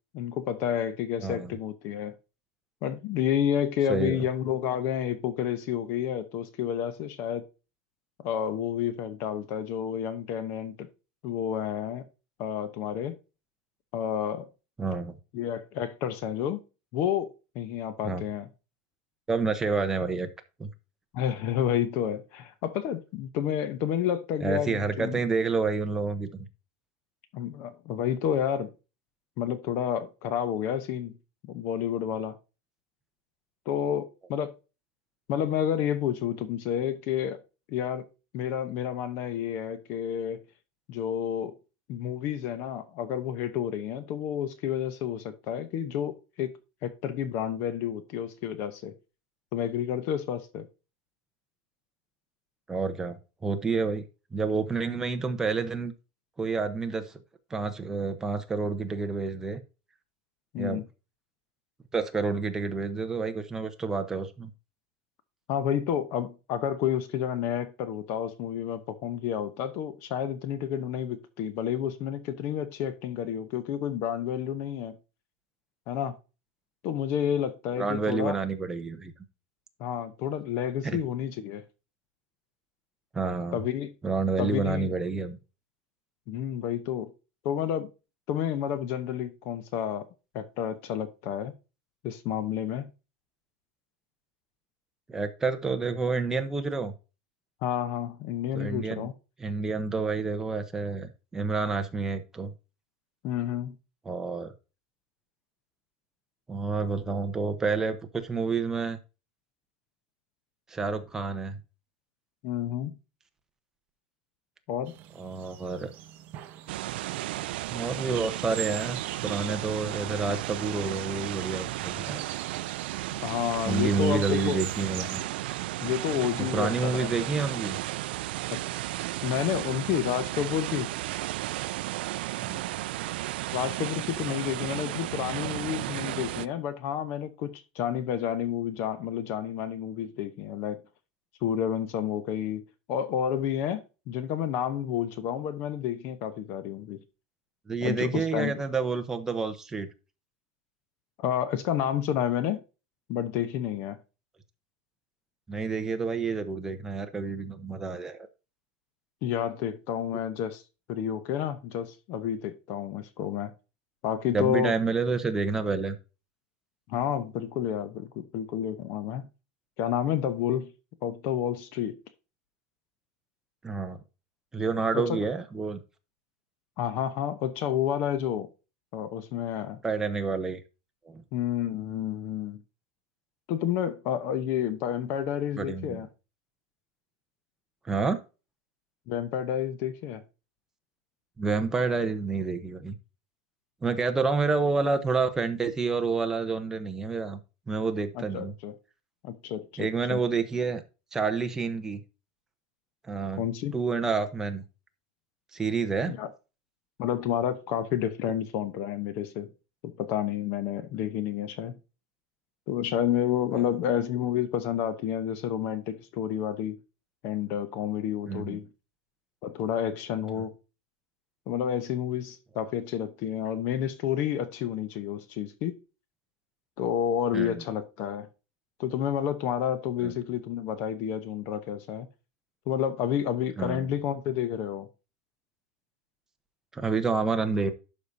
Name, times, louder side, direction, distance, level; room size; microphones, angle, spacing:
voice 1, 0.1-2.1 2.8-7.4 8.2-10.9 11.2-12.0 12.4-13.2 13.9-14.5 15.3-16.6 16.9-18.5 21.1-25.2 27.3-28.7 29.4-31.1 31.5-32.4 33.7-34.5 35.3-37.4 37.7-38.1 38.3-40.4 40.9-41.5 41.9-46.5 46.8-48.9 49.5-50.7 60.5-60.8 65.5-75.0 75.9-76.1 76.8-78.4 79.8-81.6 83.5-83.9 84.4-84.9 86.3-87.1 87.4-87.9 88.3-90.1 90.3-91.5 92.0-92.9 97.6-99.1 103.2-103.7 112.4-112.9 114.7-114.9 123.1-124.6 125.8-127.1 128.5-128.6 129.2-130.9 133.5-140.8 141.4-142.6 142.9-147.0 147.8-148.5 151.2-152.6 153.1-154.0 159.2-160.6 160.9-163.5 164.0-164.7 166.9-169.3 169.8-170.7 171.0-172.0 174.9-175.2 176.8-178.5 178.9-179.8 181.3-182.6 183.5-186.1 189.1-190.2 198.1-198.8 199.2-200.2 203.3-203.8 206.0-206.3 207.0-209.5 209.8-211.7 212.7-216.8 217.2-218.7 219.4-220.5 221.5-225.8 226.8-228.3 228.8-232.1 232.7-234.9, left 10 dB, 40° left, 0.8 m, -30 dB
voice 2, 3.9-4.2 14.8-15.2 18.0-18.2 19.3-20.3 20.6-20.7 24.4-26.5 52.7-55.9 56.4-57.0 57.5-59.6 60.6-60.8 61.9-64.5 77.8-79.1 80.8-81.0 83.1-83.6 84.0-85.4 95.1-96.9 98.5-99.1 99.4-102.5 104.1-104.5 106.5-109.0 110.7-111.6 115.2-115.9 117.7-122.2 123.6-125.2 126.4-127.8 132.4-132.7 147.7-149.9 155.5-158.3 164.3-166.0 173.6-174.0 174.5-175.8 179.8-180.6 181.1-181.2 185.6-186.0 187.9-188.2 191.4-192.9 193.8-197.4 197.7-198.5 199.8-200.8 201.1-202.0 203.1-203.4 203.7-204.6 205.5-206.2 213.5-213.6 218.3-218.6 227.3-227.6 230.0-230.1 233.6-233.9 236.7-237.7, right 4 dB, 10° right, 0.8 m, -29 dB
sound 1, 114.9-125.2, right 12 dB, 35° right, 0.9 m, -43 dB
sound 2, 116.7-136.5, right 16 dB, 70° right, 0.4 m, -34 dB
12.0 x 4.9 x 2.7 m
supercardioid pair, 165°, 6 cm